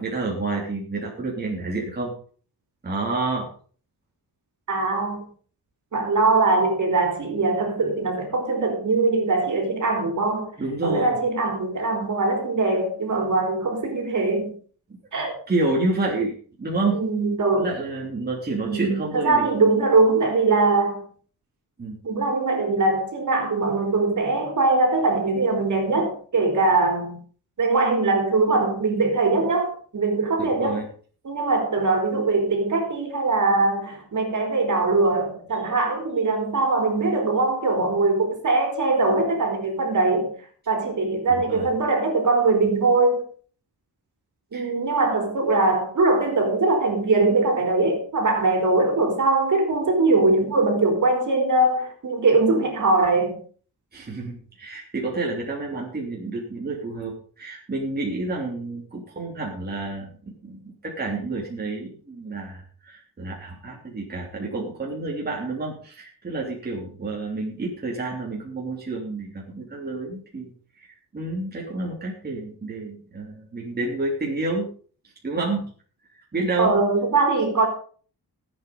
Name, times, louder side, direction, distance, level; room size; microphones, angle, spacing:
voice 1, 0.0-2.1 2.8-3.5 10.6-11.2 15.5-17.0 17.6-19.6 21.8-22.0 30.4-30.8 41.5-41.7 44.5-44.7 53.9-74.7 75.2-75.7 76.1-76.8, right 2 dB, 25° right, 3.1 m, -29 dB
voice 2, 4.7-5.3 5.9-10.5 10.8-14.6 15.1-15.4 16.9-17.7 18.6-21.1 22.0-27.2 27.6-30.8 31.2-40.3 40.7-43.3 44.5-53.4 76.6-77.7, right 3 dB, 50° right, 4.0 m, -21 dB
16.0 x 8.7 x 5.4 m
wide cardioid pair, 170°, 39 cm